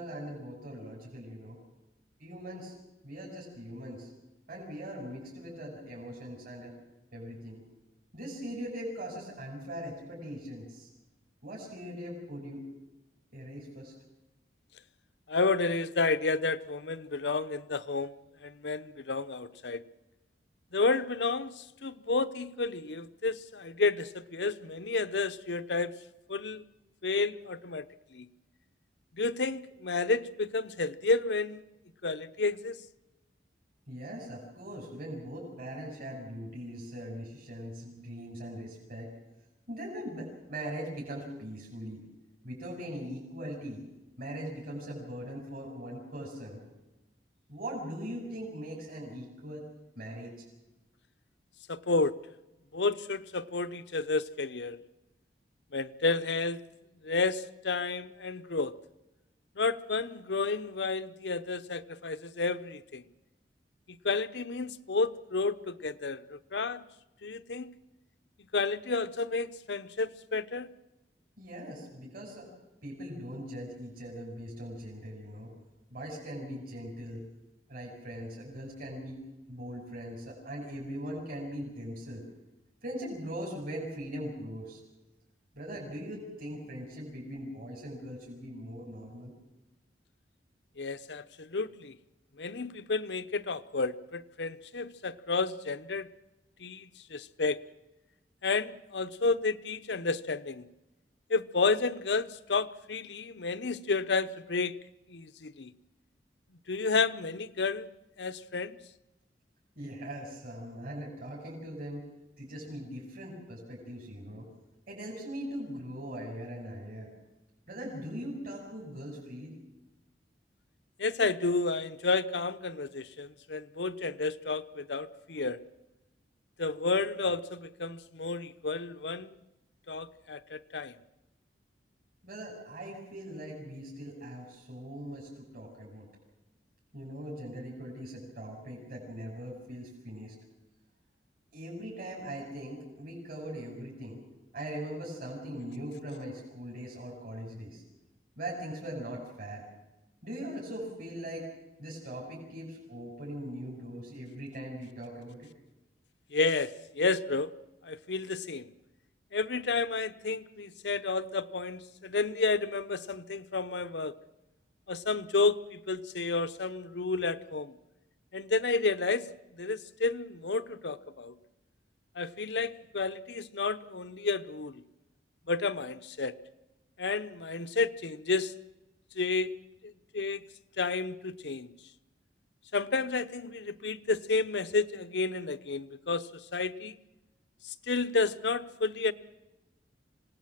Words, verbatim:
And both are logical, you know. Humans, we are just humans, and we are mixed with other emotions and everything. This stereotype causes unfair expectations. What stereotype would you erase first? I would erase the idea that women belong in the home and men belong outside. The world belongs to both equally. If this idea disappears, many other stereotypes will fail automatically. Do you think marriage becomes healthier when equality exists? Yes, of course. When both parents share duties, uh, decisions, dreams, and respect, then the b- marriage becomes peacefully. Without any equality, marriage becomes a burden for one person. What do you think makes an equal marriage? Support. Both should support each other's career, mental health, rest time, and growth. Not one growing while the other sacrifices everything. Equality means both grow together. Rukraj, do you think equality also makes friendships better? Yes, because uh, people don't judge each other based on gender, you know. Boys can be gentle, like friends, uh, girls can be bold friends, uh, and everyone can be themselves. Friendship grows when freedom grows. Brother, do you think friendship between boys and girls should be more normal? Yes, absolutely. Many people make it awkward, but friendships across gender teach respect and also they teach understanding. If boys and girls talk freely, many stereotypes break easily. Do you have many girls as friends? Yes, um, and talking to them teaches me different perspectives, you know. It helps me to grow higher and higher. Brother, do you talk to girls freely? Yes, I do. I enjoy calm conversations when both genders talk without fear. The world also becomes more equal, one talk at a time. Well, I feel like we still have so much to talk about. You know, gender equality is a topic that never feels finished. Every time I think we covered everything, I remember something new from my school days or college days, where things were not fair. Do you also feel like this topic keeps opening new doors every time we talk about it? Yes, yes, bro. I feel the same. Every time I think we said all the points, suddenly I remember something from my work, or some joke people say, or some rule at home. And then I realize there is still more to talk about. I feel like equality is not only a rule, but a mindset. And mindset changes, ta- takes time to change. Sometimes I think we repeat the same message again and again because society still does not fully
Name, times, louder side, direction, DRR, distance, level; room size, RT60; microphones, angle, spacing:
voice 1, 0.0-1.6 2.2-2.7 3.0-4.1 4.5-6.7 7.1-7.6 8.1-10.9 11.4-12.7 13.3-13.9 33.9-39.1 39.7-42.0 42.4-43.8 44.2-46.6 47.5-49.6 50.0-50.4 71.4-72.5 72.8-75.5 75.9-77.2 77.7-79.2 79.5-82.2 82.8-84.8 85.5-89.3 109.8-112.1 112.4-114.5 114.9-117.1 117.7-119.5 132.2-136.1 136.9-140.3 141.5-144.2 144.5-147.8 148.4-149.6 150.2-151.5 151.8-155.5, equal, 55° right, -2 dB, 5.9 m, -41 dB
voice 2, 15.3-18.1 18.4-19.8 20.7-25.9 26.3-26.6 27.0-27.9 28.1-28.3 29.2-31.6 32.0-32.8 51.7-52.2 52.7-54.8 55.7-56.6 57.0-58.7 59.6-63.0 64.0-66.8 67.2-67.7 68.5-70.7 90.8-92.0 92.4-96.1 96.6-97.6 98.4-100.7 101.3-104.8 105.1-105.7 106.7-107.9 108.2-108.8 121.0-125.6 126.6-129.4 129.9-130.9 156.3-157.5 157.8-158.7 159.3-164.1 164.9-167.8 168.3-171.4 172.2-174.8 175.5-176.3 177.0-178.5 179.1-179.5 179.8-180.4 180.8-181.7 182.7-186.9 187.6-189.1, left 3 dB, 75° left, 13 dB, 0.8 m, -31 dB
26.0 x 18.0 x 7.4 m, 1.0 s
head